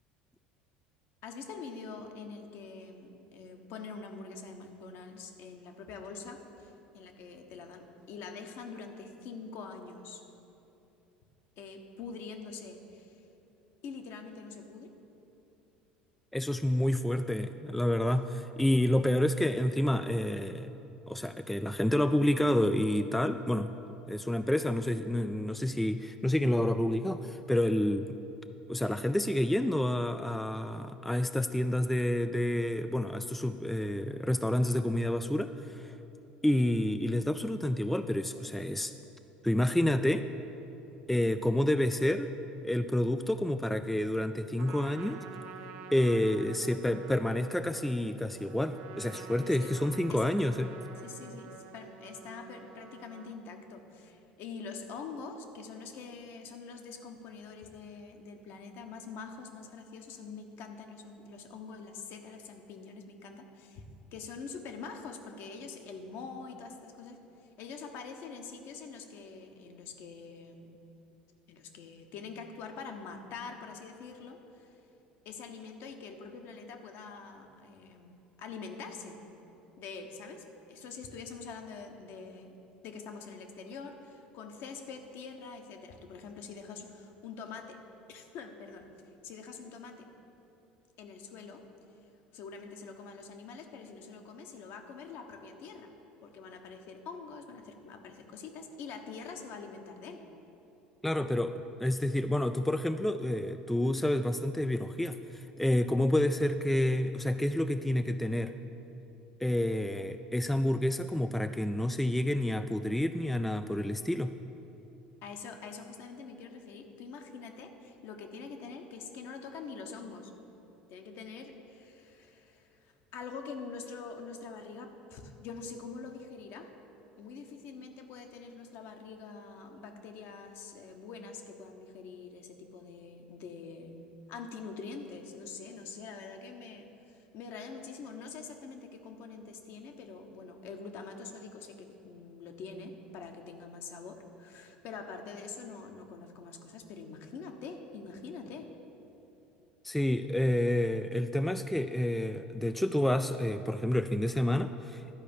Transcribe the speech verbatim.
¿Has visto el vídeo en el que eh, ponen una hamburguesa de McDonald's en la propia bolsa en la que te la dan y la dejan durante cinco años eh, pudriéndose y literalmente no se pudre? Eso es muy fuerte, la verdad. Y lo peor es que encima, eh, o sea, que la gente lo ha publicado y tal, bueno, es una empresa, no sé, no, no sé si, no sé quién lo habrá publicado, pero el, o sea, la gente sigue yendo a, a- a estas tiendas de, de, bueno, a estos sub- eh, restaurantes de comida basura y, y les da absolutamente igual, pero es, o sea, es, tú imagínate eh, cómo debe ser el producto como para que durante cinco años eh, se per- permanezca casi, casi igual. O sea, es fuerte, es que son cinco años, ¿eh? Sí, sí, sí, sí, pa- está pr- prácticamente intacto. Y los hongos, que son los que son los descomponedores de- del planeta, más majos, más graciosos, a mí me encantan los, hon- los hongos, las setas, los champiñones, me encantan, que son súper majos, porque ellos, el moho y todas estas cosas, ellos aparecen en sitios en los que, en los que, en los que tienen que actuar para matar, por así decirlo, ese alimento y que el propio planeta pueda eh, alimentarse de él, ¿sabes? Esto si estuviésemos hablando de, de- de que estamos en el exterior, con césped, tierra, etcétera. Tú, por ejemplo, si dejas un tomate, perdón, si dejas un tomate en el suelo, seguramente se lo coman los animales, pero si no se lo come, se lo va a comer la propia tierra, porque van a aparecer hongos, van a, hacer- van a aparecer cositas, y la tierra se va a alimentar de él. Claro, pero es decir, bueno, tú por ejemplo, eh, tú sabes bastante de biología. Eh, ¿cómo puede ser que, o sea, qué es lo que tiene que tener eh, esa hamburguesa como para que no se llegue ni a pudrir ni a nada por el estilo? A eso, a eso justamente me quiero referir. Tú imagínate lo que tiene que tener, que es que no lo tocan ni los hongos. Tiene que tener algo que en nuestro, nuestra barriga, pf, yo no sé cómo lo digerirá. Muy difícilmente puede tener nuestra barriga bacterias eh, buenas que puedan digerir ese tipo de, de antinutrientes. No sé, no sé, la verdad que me, me raya muchísimo. No sé exactamente qué componentes tiene, pero bueno, el glutamato sódico sé que mm, lo tiene para que tenga más sabor. Pero aparte de eso no, no conozco más cosas, pero imagínate, imagínate. Sí, eh, el tema es que, eh, de hecho, tú vas, eh, por ejemplo, el fin de semana.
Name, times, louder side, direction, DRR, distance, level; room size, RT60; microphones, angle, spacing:
voice 1, 1.2-10.2 11.6-13.2 13.8-14.9 49.5-49.7 50.1-50.2 51.0-63.8 64.1-67.2 67.6-70.7 71.5-74.8 75.2-79.2 79.8-82.6 82.8-87.8 88.1-88.9 89.2-90.1 91.0-91.6 92.3-95.9 96.2-100.2 115.2-120.3 120.9-126.7 127.2-133.9 134.3-148.7, left 5 dB, 55° left, 4 dB, 1.0 m, -45 dB
voice 2, 16.3-20.7 21.1-23.7 24.1-28.1 28.7-35.9 36.4-38.9 39.4-40.2 41.1-42.3 42.6-45.2 45.9-50.7 101.0-108.5 109.4-114.3 149.8-155.0, left 1 dB, 5° left, 9 dB, 0.3 m, -29 dB
Trumpet, 44.5-53.3, right 6 dB, 60° right, 0.7 m, -48 dB
11.5 x 5.0 x 6.8 m, 3.0 s
hypercardioid pair, 70°, 5 cm